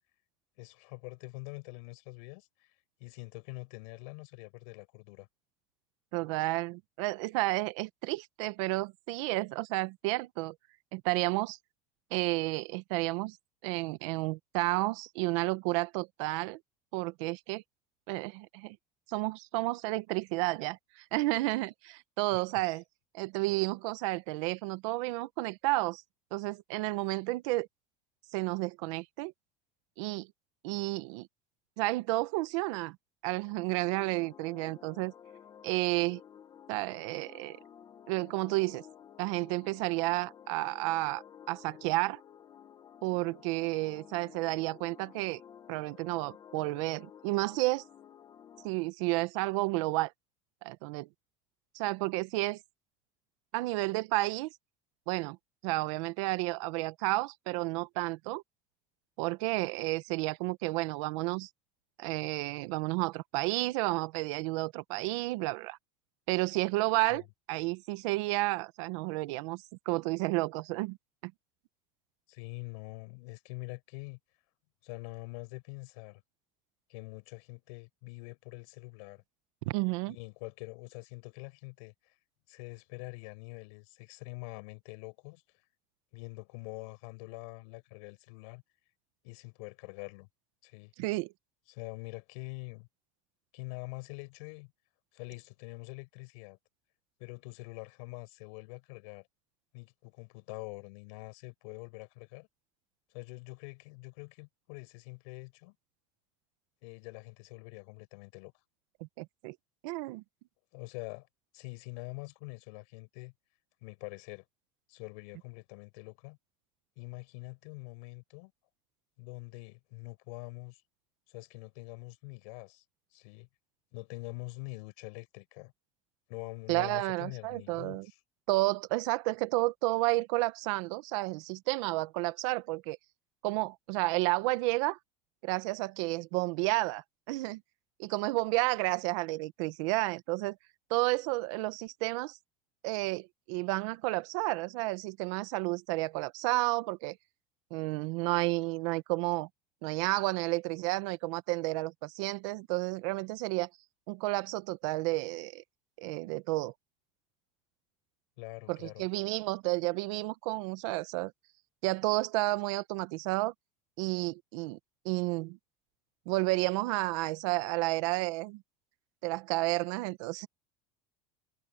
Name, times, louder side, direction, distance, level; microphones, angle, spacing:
voice 1, 0.6-2.7 3.0-5.3 22.3-22.8 67.1-67.2 72.3-74.2 74.8-76.2 76.9-79.2 80.0-82.2 82.5-85.4 86.1-88.6 89.2-90.3 90.6-90.9 91.7-92.9 93.5-94.7 95.1-96.6 97.2-99.3 99.7-102.5 103.1-105.8 106.8-108.5 110.7-111.3 111.5-113.3 113.8-114.4 114.9-116.4 117.0-118.5 119.2-120.8 121.3-122.8 123.1-123.5 123.9-125.7 126.3-128.2 158.4-159.1, left 30 dB, 75° left, 7.0 m, -45 dB
voice 2, 6.1-10.5 10.9-11.6 12.1-13.4 13.6-16.6 16.9-17.6 18.1-18.8 19.1-22.8 23.1-26.0 26.3-27.7 28.3-29.3 30.0-30.3 30.6-31.3 31.8-33.0 33.2-35.1 35.6-36.2 36.7-37.6 38.1-38.8 39.2-42.2 43.0-45.4 45.7-47.8 48.6-50.1 50.6-51.1 51.7-52.6 53.5-54.5 55.1-55.4 55.6-58.4 59.2-61.5 62.0-65.8 66.3-67.2 67.5-71.0 71.2-71.3 79.7-80.2 91.0-91.3 109.2-109.5 109.8-110.2 126.7-128.0 128.5-133.0 133.4-135.0 135.4-137.6 138.0-140.6 140.9-142.4 142.8-147.2 147.7-149.5 149.8-153.7 154.1-155.6 156.0-156.7 158.7-161.3 161.8-163.5 164.0-164.8 165.0-165.6 166.3-168.6 169.2-170.5, right 22 dB, 75° right, 1.3 m, -31 dB
sound 1, 33.3-48.7, left 9 dB, 25° left, 1.5 m, -53 dB
cardioid pair, 155°, 16 cm